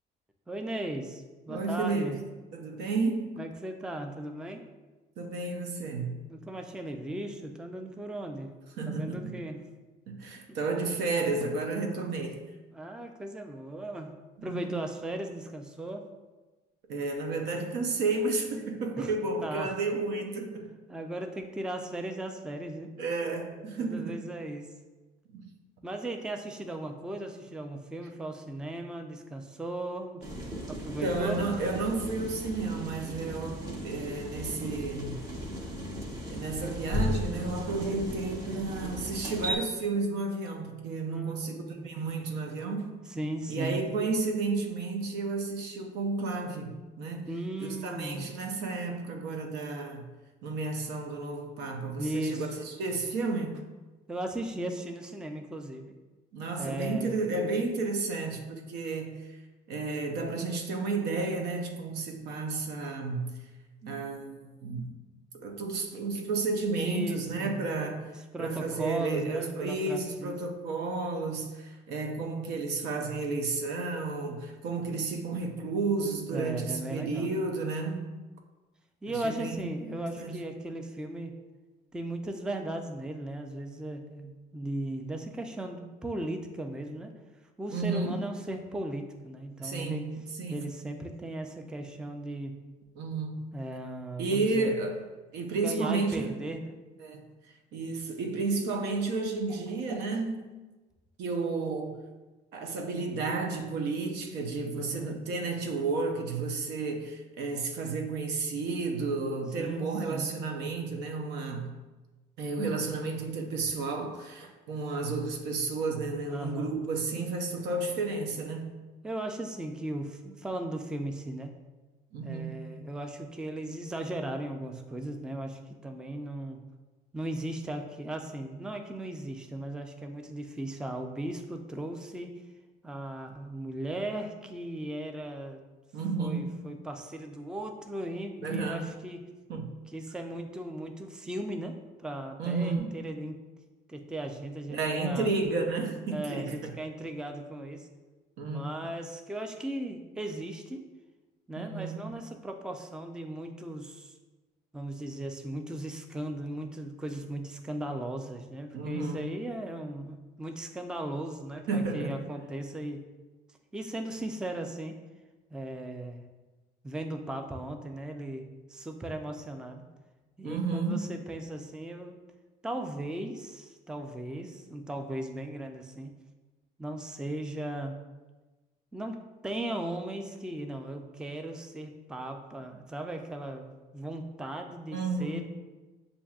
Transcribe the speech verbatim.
Oi, Inês. Boa Oi, Felipe, tarde. tudo bem? Como é que você tá? Tudo bem? Tudo bem, e você? Nunca mais tinha lhe visto. Tá andando por onde? Fazendo o quê? Estava de férias, agora eu retomei. Ah, coisa boa. Aproveitou as férias, descansou? É, na verdade, cansei, mas que bom, porque eu andei Ah, muito. agora tem que tirar as férias das férias, né? É, Toda vez é isso. Mas e aí, tem assistido alguma coisa? Assistido algum filme? Foi ao cinema? Descansou? então, eu não, Aproveitou? eu não fui ao cinema, mas eu, é, nesse, nessa viagem, né, eu aproveitei para assistir vários filmes no avião, porque eu não Hum. consigo dormir muito no avião. Sim, E aí, sim. coincidentemente, eu assisti o Conclave, né? Justamente Hum. nessa época agora da nomeação do novo Papa. Você chegou a Isso. assistir esse filme? Eu assisti, assisti no cinema, inclusive. Nossa, bem, É, inter- é bem interessante, porque é, dá para a gente ter uma ideia, né, de como se passa ah, todos os procedimentos, né, isso. para Os para fazer protocolos, ele- né, de as- esses burocracia. protocolos, é, como que eles fazem a eleição, como que eles ficam reclusos durante É, é esse bem legal. período, né? E eu Achei acho assim, bem eu acho que interessante. aquele filme tem muitas verdades nele, né? Às vezes é, é de, dessa questão de política mesmo, né? O ser humano é um Uhum. ser político, né? Então ele, Sim, ele sim. sempre tem essa questão de, Uhum. ah, vamos E, dizer, e ganhar e principalmente perder, né? isso, e principalmente hoje em dia, né? Que o, essa habilidade política de você ter network, de você eh, se fazer conhecido, ter um Sim, bom sim. relacionamento, né? Uma, eh, um relacionamento interpessoal com as outras pessoas, né? né, Num Aham. grupo assim faz total diferença, né? Eu acho assim que, o, fi- falando do filme em si, né? Uhum. É, eu acho que eles exageraram em algumas coisas, né? Eu acho que também não, não existe aqui, assim, não é que não exista, mas acho que é muito difícil. Ah, o bispo trouxe a mulher que era, foi, Uhum. foi parceira do outro, e que eu acho Aham. que, que isso é muito, muito filme, né? Para até ter, Uhum. ter, ter a gente, a gente É ficar, intriga, né? é, a gente ficar Intriga. intrigado com isso. Uhum. Mas que eu acho que existe, né? Mas não Uhum. nessa proporção de muitos, vamos dizer assim, muitos escândalos, muitas coisas muito escandalosas, né? Porque isso aí Uhum. é um, muito escandaloso, né? Para que aconteça e, e sendo sincero assim, é, vendo o Papa ontem, né? Ele super emocionado. E quando você Uhum. pensa assim, eu, talvez, talvez, um talvez bem grande assim, não seja. Não tenha homens que, não, eu quero ser papa, sabe? Aquela vontade de ser, Uhum.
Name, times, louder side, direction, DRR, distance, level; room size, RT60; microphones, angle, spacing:
voice 1, 0.5-2.2 3.4-4.6 6.3-8.5 8.8-9.6 12.7-14.1 14.4-16.0 19.0-19.1 19.4-19.8 20.9-22.9 23.8-24.7 25.8-30.2 30.7-31.4 41.1-41.9 43.1-43.8 47.3-48.3 52.0-52.5 54.1-55.9 56.6-57.1 66.8-67.7 68.1-70.4 76.3-77.3 79.0-81.3 81.9-87.1 87.6-90.0 90.5-92.5 93.5-94.7 95.6-96.8 104.7-105.2 109.6-110.3 116.3-116.7 119.0-121.5 122.2-126.6 127.1-132.3 132.8-135.6 136.2-139.2 139.9-141.7 142.0-143.4 143.9-144.8 145.0-145.3 146.1-147.9 148.4-150.8 151.5-154.1 154.7-163.0 163.7-164.9 165.5-166.2 166.8-168.4 168.7-169.8 170.4-172.2 172.6-176.1 176.8-178.0 178.9-179.2 179.4-185.4, right 1 dB, 5° right, 4 dB, 0.3 m, -37 dB
voice 2, 1.5-2.2 2.5-3.4 5.2-6.1 8.8-9.4 10.1-12.4 14.4-14.8 16.9-20.8 23.0-24.2 25.3-25.5 30.5-30.7 31.0-35.2 36.3-43.0 43.5-47.3 47.6-50.1 50.4-53.6 56.3-59.4 59.7-63.4 63.8-64.3 64.6-64.9 65.4-68.1 68.4-78.1 79.1-79.7 80.2-80.4 87.7-88.2 89.6-90.1 90.4-90.6 93.0-93.4 94.2-95.0 95.3-96.4 97.0-97.2 97.7-100.4 101.2-102.0 102.5-111.7 112.4-118.7 122.1-122.6 135.9-136.5 138.4-138.9 139.5-139.7 142.4-143.0 144.7-146.7 148.4-148.8 151.6-152.0 158.7-159.3 161.7-162.2 170.4-171.1 184.9-185.4, right 3 dB, 85° right, 4 dB, 0.7 m, -32 dB
sound 1, 30.2-39.6, equal, 20° right, 1.0 m, -36 dB
7.0 x 2.6 x 2.4 m, 1.2 s
cardioid pair, 110°, 17 cm